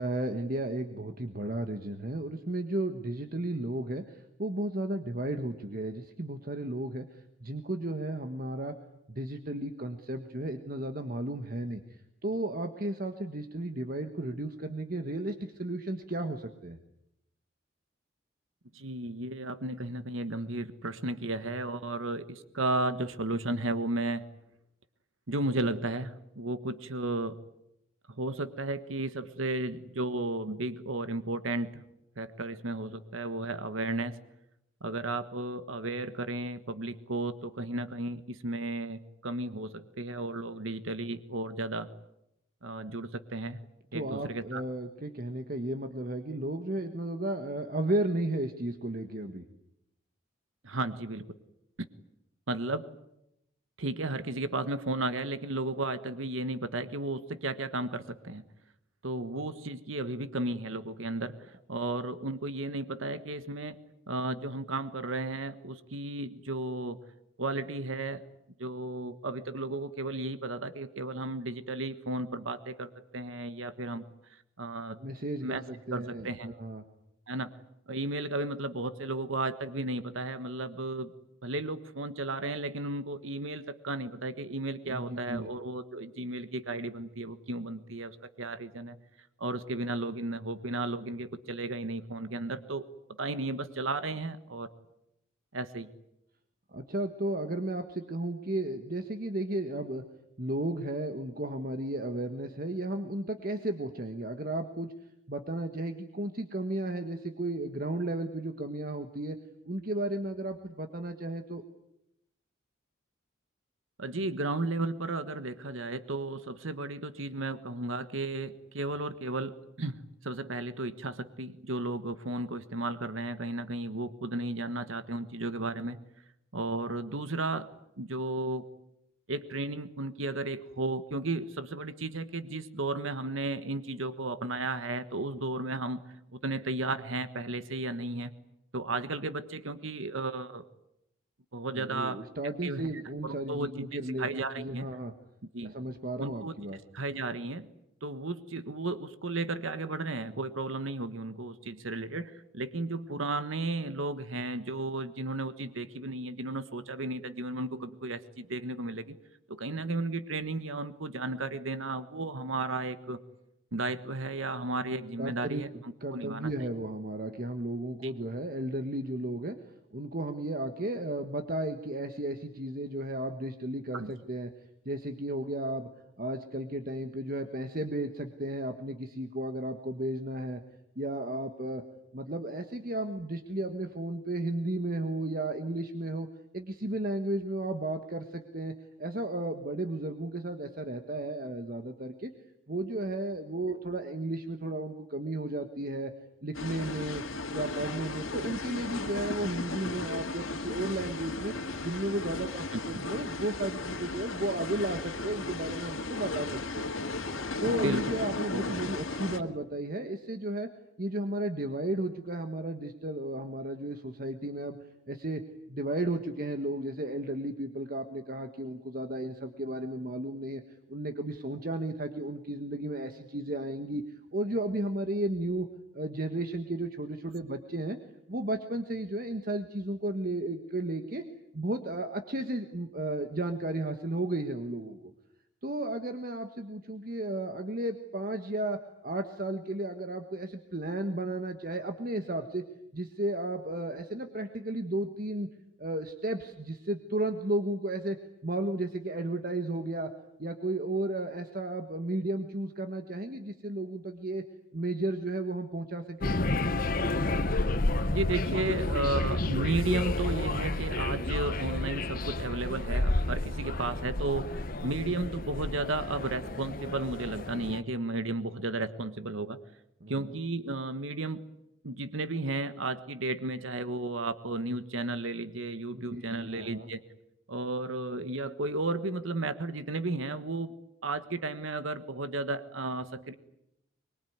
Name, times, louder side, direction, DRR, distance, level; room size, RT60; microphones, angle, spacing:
voice 1, 0.0-8.7 9.1-11.8 12.2-16.8 43.9-49.4 75.0-76.8 84.9-85.5 96.7-100.0 100.4-104.9 105.3-109.4 109.7-111.6 141.7-144.3 144.6-145.1 145.6-146.8 165.2-165.7 166.0-169.6 169.9-174.5 174.8-175.9 176.2-180.6 181.0-181.8 182.1-186.3 186.5-188.7 189.0-192.3 192.7-196.1 196.4-197.2 197.5-201.5 201.8-206.9 207.6-210.7 211.0-214.8 215.1-215.4 215.7-220.6 220.9-224.0 224.3-225.7 225.9-228.0 228.3-231.2 231.5-235.0 235.6-242.7 242.9-245.5 245.8-248.2 248.4-250.1 250.4-254.4 254.7-256.3 270.0-270.2 275.9-276.9, right 1 dB, 45° right, 7 dB, 1.5 m, -34 dB
voice 2, 18.7-24.3 25.3-27.4 28.1-31.8 32.2-34.2 34.8-41.9 42.6-43.6 43.9-44.6 50.6-51.3 51.8-51.9 52.5-52.9 53.8-58.4 59.0-63.8 64.1-67.0 67.4-68.2 68.6-74.0 74.3-75.0 75.4-75.7 75.9-76.5 77.3-77.5 77.9-81.1 81.4-89.0 89.4-92.9 93.2-94.7 95.5-95.9 114.0-126.0 126.5-127.7 128.0-128.7 129.3-136.0 136.3-138.3 138.7-140.7 141.5-142.2 142.6-142.9 143.2-144.8 145.5-145.7 146.2-146.5 146.9-147.7 148.0-159.1 159.5-163.2 163.7-166.7 168.0-168.1 173.9-174.1 193.7-193.8 202.7-203.1 207.7-208.0 208.5-208.7 258.1-269.6 270.1-271.4 271.8-277.0 277.5-280.7 281.0-283.3, right 2 dB, 85° right, 12 dB, 1.4 m, -34 dB
sound 1, 196.5-209.4, left 3 dB, 85° left, 2.2 m, -35 dB
sound 2, 256.2-267.8, left 2 dB, 45° left, 1.2 m, -31 dB
24.5 x 22.5 x 9.5 m, 0.82 s
head